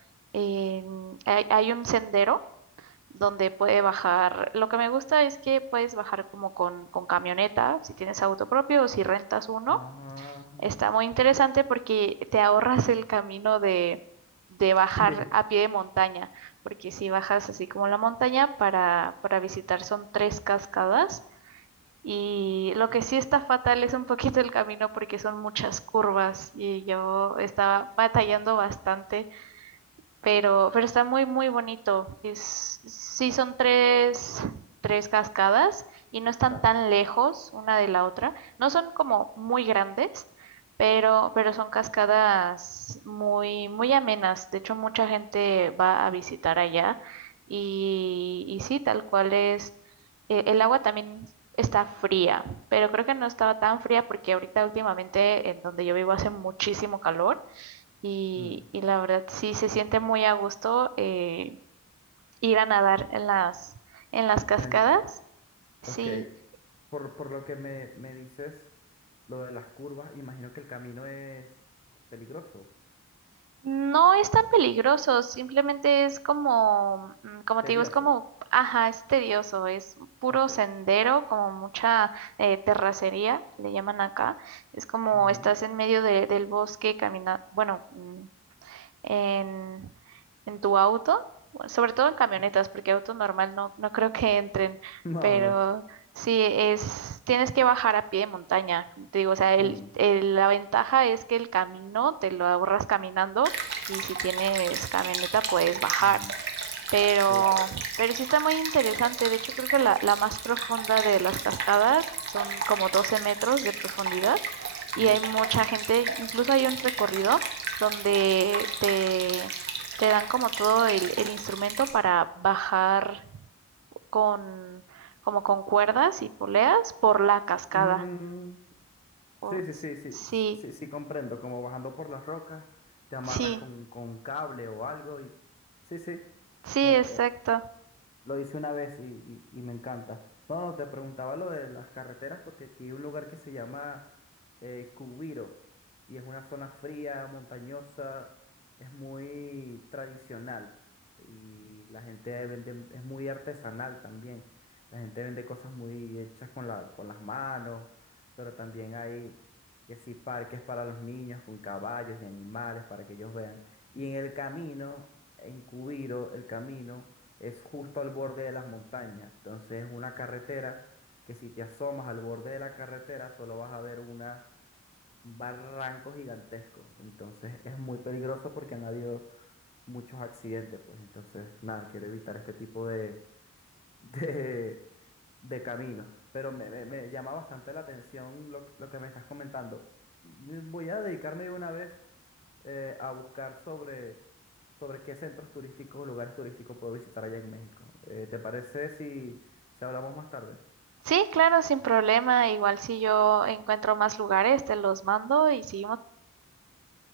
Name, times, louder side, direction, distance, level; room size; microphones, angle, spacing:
voice 1, 0.3-2.4 3.1-9.8 10.2-10.3 10.6-14.0 14.6-21.2 22.0-29.7 30.2-35.8 36.1-40.2 40.8-49.7 50.3-51.3 51.6-61.6 62.4-63.6 64.1-65.0 65.8-66.2 73.6-78.2 78.5-79.8 80.2-88.3 88.7-89.9 90.5-91.2 91.6-95.8 96.2-106.2 106.4-106.5 106.9-107.7 108.0-112.1 112.3-117.4 117.8-119.7 120.0-123.2 124.1-128.0 129.4-129.6 130.3-130.6 133.3-133.6 136.6-137.6 201.1-206.0, right 9 dB, 80° right, 0.3 m, -25 dB
voice 2, 9.7-10.8 15.0-15.2 22.9-23.0 36.5-36.6 58.4-58.6 64.6-64.8 65.9-66.5 66.9-68.6 69.3-71.5 72.1-72.7 77.6-78.1 80.5-80.6 85.1-85.5 95.0-95.5 99.6-99.9 106.0-106.3 107.3-107.6 115.0-115.2 127.7-128.6 129.5-130.2 130.6-132.7 133.1-135.3 135.9-136.2 136.8-137.2 138.2-140.2 140.5-144.0 144.6-145.5 146.1-148.3 148.8-150.7 151.2-154.4 154.7-157.9 158.4-159.3 159.9-165.1 165.4-167.0 167.4-170.8 171.3-174.4 175.2-179.5 179.9-183.2 184.0-184.8 185.4-189.8 190.2-191.9 192.6-194.1 194.8-199.4 199.8-200.6, left 2 dB, 30° left, 0.5 m, -39 dB
Stream, 103.4-121.9, right 5 dB, 50° right, 0.8 m, -34 dB
10.5 x 4.6 x 4.5 m
head